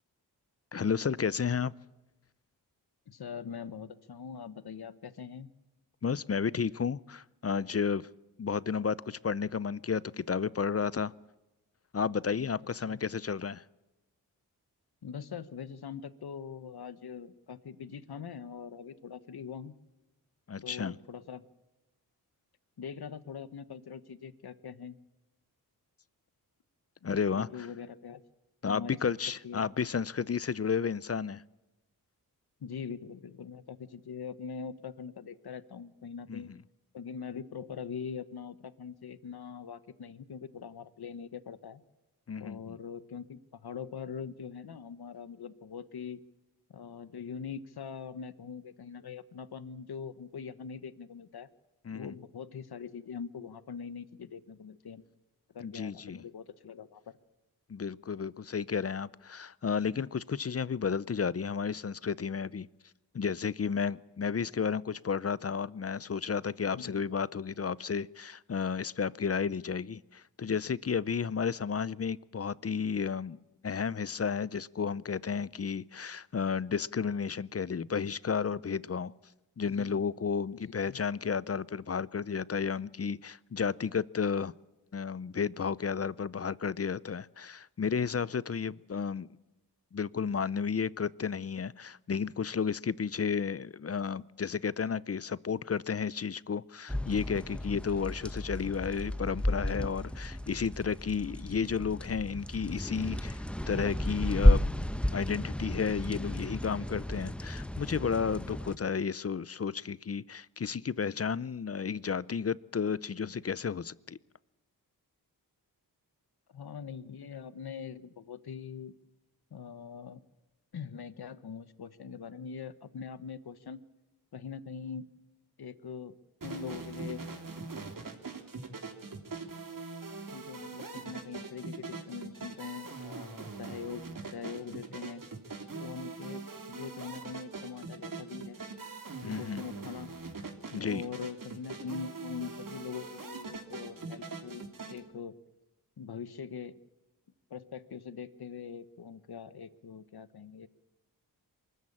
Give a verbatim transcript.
Hello sir, कैसे हैं आप? सर मैं बहुत अच्छा हूँ। आप बताइए, आप कैसे हैं? बस मैं भी ठीक हूँ। आज बहुत दिनों बाद कुछ पढ़ने का मन किया तो किताबें पढ़ रहा था। आप बताइए, आपका समय कैसे चल रहा है? बस सर, सुबह से शाम तक तो आज काफ़ी बिजी था मैं, और अभी थोड़ा फ्री हुआ हूँ। अच्छा। तो थोड़ा सा देख रहा था, थोड़ा अपना कल्चरल चीज़ें क्या क्या हैं। अरे वाह। यूट्यूब वगैरह पे आज तो आप भी हमारी कल्च संस्कृति आप और। भी संस्कृति से जुड़े हुए इंसान हैं। जी बिल्कुल बिल्कुल, मैं काफ़ी चीज़ें अपने उत्तराखंड का देखता रहता हूँ कहीं ना कहीं, हम्म। क्योंकि मैं भी प्रॉपर अभी अपना उत्तराखंड से इतना वाकिफ नहीं हूँ, क्योंकि थोड़ा हमारा प्लेन एरिया पड़ता है। हम्म। हम्म। हम्म। और क्योंकि पहाड़ों पर जो है ना हमारा मतलब बहुत ही अ, जो यूनिक सा, मैं कहूँ कि कहीं ना कहीं अपनापन जो हमको यहाँ नहीं देखने को मिलता है, वो हम्म। बहुत ही सारी चीज़ें हमको वहाँ पर नई नई चीज़ें देखने को मिलती हैं। करके जी आया था, तो जी। मुझे बहुत अच्छा लगा वहाँ पर। बिल्कुल बिल्कुल सही कह रहे हैं आप। अ, लेकिन कुछ कुछ चीज़ें अभी बदलती जा रही हैं हमारी संस्कृति में अभी। जैसे कि मैं मैं भी इसके बारे में कुछ पढ़ रहा था और मैं सोच रहा था कि आपसे कभी हम्म। बात होगी तो आपसे अ, इस पे आपकी राय ली जाएगी। तो जैसे कि अभी हमारे समाज में एक बहुत ही अ, अहम हिस्सा है जिसको हम कहते हैं कि डिस्क्रिमिनेशन कह लीजिए, बहिष्कार और भेदभाव, जिनमें लोगों को उनकी जी जी। पहचान के आधार पर बाहर कर दिया जाता है या उनकी जातिगत अ, अ, भेदभाव के आधार पर बाहर कर दिया जाता है। मेरे हिसाब से तो ये अम, बिल्कुल मानवीय कृत्य नहीं है। लेकिन कुछ लोग इसके पीछे अ, जैसे कहते हैं ना कि सपोर्ट करते हैं इस चीज़ को, ये कह के कि ये तो वर्षों से चली हुई है, परंपरा है और इसी तरह की ये जो लोग हैं इनकी इसी तरह की आइडेंटिटी है, ये लोग यही काम करते हैं। मुझे बड़ा दुख होता है ये सो, सोच के कि किसी की पहचान एक जातिगत चीज़ों से कैसे हो सकती है। हाँ नहीं, ये आपने एक बहुत ही अ, मैं क्या कहूँ इस क्वेश्चन के बारे में, ये अपने आप में क्वेश्चन कहीं ना कहीं एक उन लोगों के लिए जो मतलब कहीं ना कहीं इस तरीके की डिस्क्रिमिनेशन में अ, सहयोग सहयोग देते हैं, तो उनके लिए कहीं ना कहीं एक तमाचा जैसा भी है इन क्वेश्चन हम्म। उठाना। जी। और कहीं ना कहीं उन सभी लोगों के लिए एक हेल्पफुल, एक भविष्य के पर्सपेक्टिव से देखते हुए एक उनका एक क्या कहेंगे, एक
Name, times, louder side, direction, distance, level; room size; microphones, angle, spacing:
voice 1, 0.7-1.7 6.0-8.1 8.4-11.1 11.9-13.6 20.5-21.0 27.0-27.5 28.6-31.4 36.3-36.4 42.3-42.8 51.8-52.1 55.6-56.2 57.7-62.7 63.1-79.1 79.6-84.5 84.9-89.3 89.9-104.7 105.1-114.2 139.2-139.6 140.7-141.0, left 6 dB, 35° left, 0.6 m, -32 dB
voice 2, 3.1-5.5 12.9-13.0 15.0-19.7 20.6-21.5 22.8-25.0 27.4-28.2 28.6-29.1 29.4-29.6 32.6-36.5 36.9-41.8 42.4-46.2 46.7-51.5 51.9-55.0 55.5-57.2 66.7-67.0 79.7-80.0 80.5-81.0 116.5-118.9 119.5-120.2 120.7-123.8 124.3-125.1 125.6-126.2 126.4-127.2 130.3-135.2 135.8-138.6 139.2-140.2 140.8-145.4 146.0-146.8 147.5-150.7, left 6 dB, 65° left, 1.2 m, -42 dB
sound 1, 96.9-108.8, left 1 dB, 5° left, 0.9 m, -31 dB
sound 2, 126.4-145.0, right 4 dB, 55° right, 3.2 m, -42 dB
23.5 x 14.0 x 8.7 m
cardioid pair, 60°, 40 cm